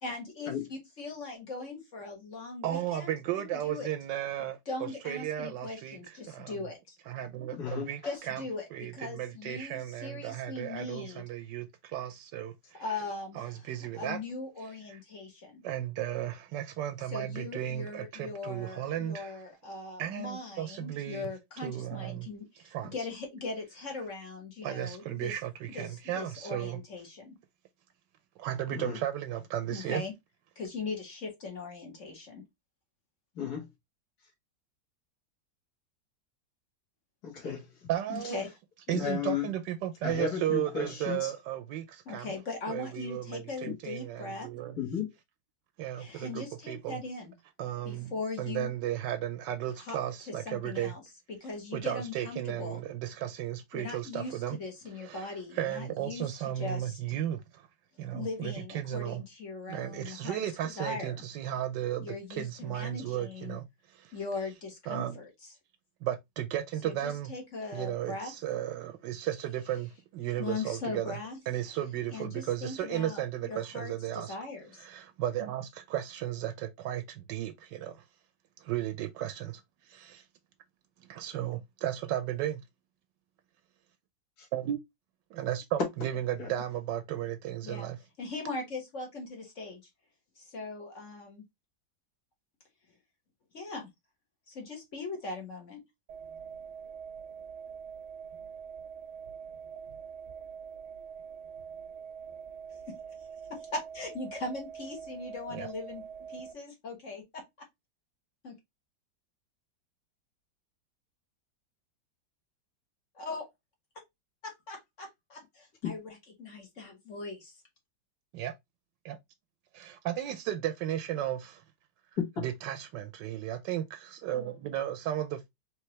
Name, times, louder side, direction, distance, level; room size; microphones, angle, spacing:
voice 1, 0.0-3.9 4.4-7.0 8.1-8.7 8.9-11.2 12.8-13.6 14.0-15.6 17.1-25.4 25.7-27.4 29.7-30.1 30.6-32.4 38.1-38.5 42.1-44.5 46.0-47.3 47.9-48.7 49.8-50.0 50.3-51.0 51.3-52.8 53.7-56.3 56.6-57.0 58.1-61.2 62.0-63.6 64.1-65.3 66.8-68.3 70.4-71.4 72.1-74.8 87.6-87.9 88.2-89.8 90.4-91.4 93.5-93.9 94.5-95.8 102.9-103.0 103.5-106.0 106.3-107.7 108.4-108.5 113.2-113.5 114.4-117.5, left 3 dB, 45° left, 1.8 m, -40 dB
voice 2, 2.6-6.6 7.1-12.8 13.3-14.2 14.9-15.0 15.6-19.4 20.0-21.3 21.6-22.3 22.6-22.9 24.6-26.8 28.4-30.0 37.9-38.4 38.9-42.3 42.7-44.8 45.8-47.0 47.6-48.1 48.4-50.9 51.7-54.6 55.0-57.7 58.0-59.2 59.7-64.2 64.9-65.2 66.0-67.3 67.7-71.2 71.5-74.4 74.8-78.0 78.6-80.2 81.0-82.6 84.5-84.8 85.3-88.0 105.5-105.7 118.3-118.5 119.0-119.2 119.7-121.6 122.4-125.4, right 12 dB, 80° right, 1.2 m, -35 dB
voice 3, 7.5-7.9 28.7-29.0 33.4-33.7 37.2-37.7 38.9-39.5 40.0-41.3 43.6-43.7 44.8-45.1 84.4-84.5 86.4-86.5, left 7 dB, 60° left, 2.0 m, -34 dB
sound 1, 96.1-106.5, right 7 dB, 55° right, 0.9 m, -44 dB
4.5 x 3.3 x 3.0 m
omnidirectional pair, 1.9 m